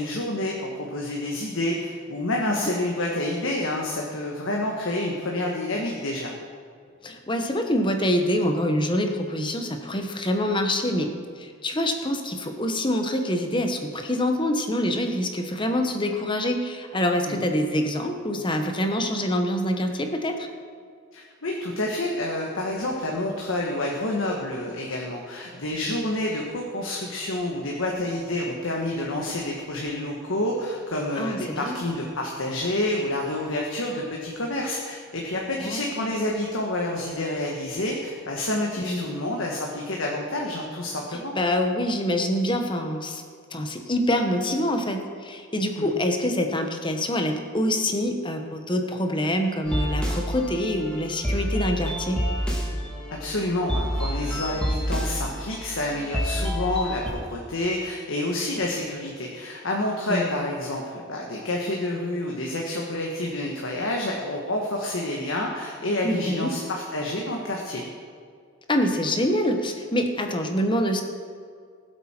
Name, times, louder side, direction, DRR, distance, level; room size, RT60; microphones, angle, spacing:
voice 1, 0.0-6.3 17.3-17.4 21.1-41.3 45.8-45.9 53.1-67.9, left 1 dB, 70° left, -1 dB, 1.4 m, -28 dB
voice 2, 7.0-20.5 31.2-31.8 35.6-36.1 38.8-39.1 41.1-43.2 43.5-52.2 60.1-60.3 66.0-66.5 68.7-71.0, left 1 dB, 20° left, 5 dB, 1.0 m, -25 dB
sound 1, 49.7-57.1, equal, 5° left, 1.7 m, -28 dB
19.5 x 8.1 x 4.4 m, 2.1 s
head